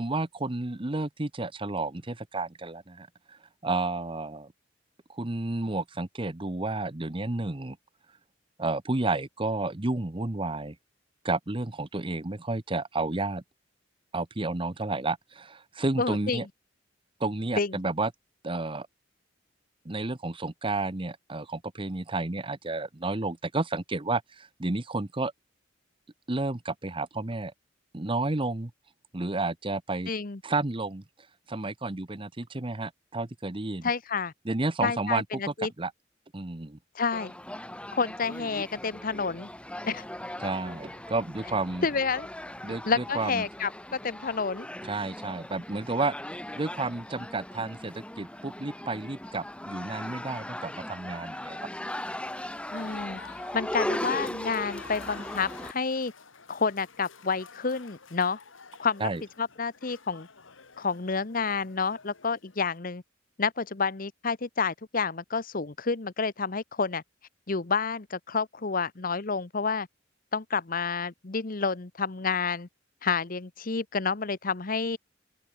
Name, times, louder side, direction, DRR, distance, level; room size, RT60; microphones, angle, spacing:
voice 1, 0.0-4.5 5.1-7.8 8.6-10.8 11.2-13.4 14.1-16.5 17.2-18.1 18.4-18.9 19.8-25.3 26.3-27.5 27.9-28.7 29.1-30.1 30.4-31.0 31.5-33.9 34.4-35.9 36.3-36.8 40.4-41.9 42.6-43.4 44.9-46.1 46.6-51.7 59.0-59.2, right 2 dB, 25° right, 1.0 m, -31 dB
voice 2, 16.0-16.5 17.6-17.8 30.1-30.4 33.8-34.3 34.8-35.7 36.9-37.3 37.9-39.5 39.8-40.0 41.8-42.3 42.7-44.7 52.7-53.2 53.5-56.1 56.5-58.4 58.8-59.1 59.4-60.3 60.8-63.0 63.4-67.0 67.5-69.9 70.3-72.7 73.0-75.0, left 5 dB, 45° left, 1.0 m, -29 dB
sound 1, 37.1-55.7, left 1 dB, 5° left, 2.4 m, -38 dB
Applause / Crowd, 51.9-62.8, left 5 dB, 85° left, 2.4 m, -50 dB
open air
head